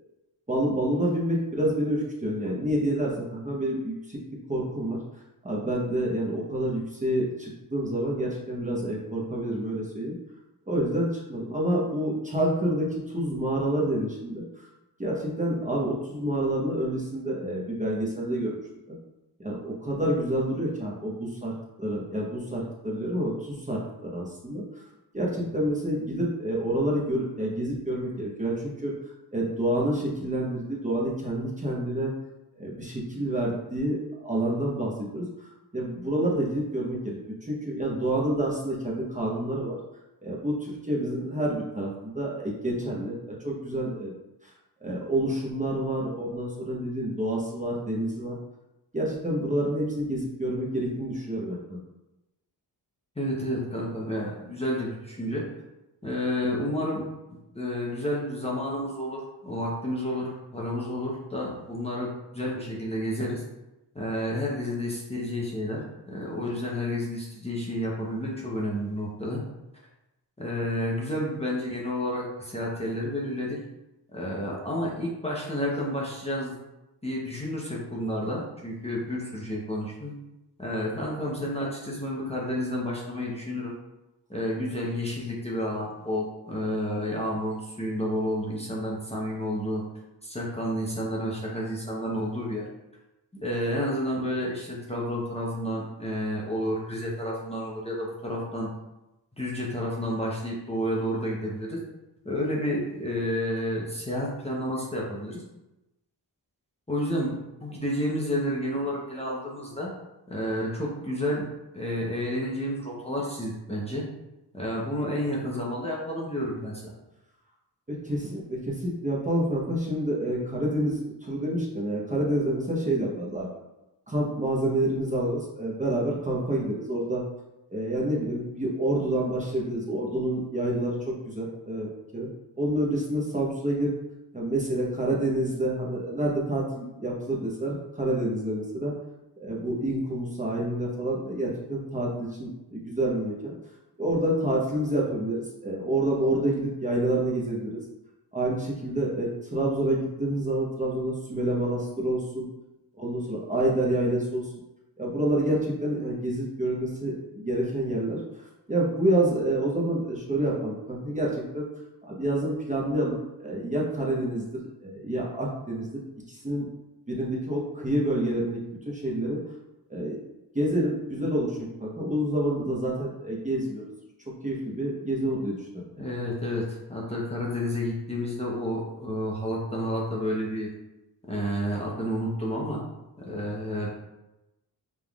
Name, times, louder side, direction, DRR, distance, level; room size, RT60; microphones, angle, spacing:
voice 1, 0.5-4.2 4.5-5.0 5.4-10.2 10.7-14.7 15.0-18.6 18.9-19.0 19.4-24.8 25.1-28.9 29.3-32.1 32.6-39.8 40.2-44.1 44.4-44.5 44.8-48.3 48.9-51.8 117.9-123.5 124.1-127.2 127.7-131.9 132.1-132.3 132.6-133.9 134.3-138.9 139.4-143.5 144.0-147.8 148.3-152.5 153.0-154.5 155.0-161.6 162.1-166.0 166.3-166.7 167.1-169.4 169.9-170.2 170.5-173.8 174.3-176.0, right 1 dB, 20° right, -4 dB, 0.9 m, -28 dB
voice 2, 53.2-55.4 56.0-57.0 57.5-63.4 63.9-69.4 70.4-73.6 74.1-76.5 77.0-80.1 80.6-83.7 84.3-89.8 90.2-92.6 93.4-98.7 99.3-101.8 102.2-105.4 106.9-109.9 110.3-111.5 111.7-114.0 114.5-116.9 176.0-180.7 181.3-182.8 183.2-183.9, equal, 15° left, -4 dB, 0.8 m, -30 dB
5.3 x 3.5 x 2.4 m, 0.96 s
wide cardioid pair, 110°, 42 cm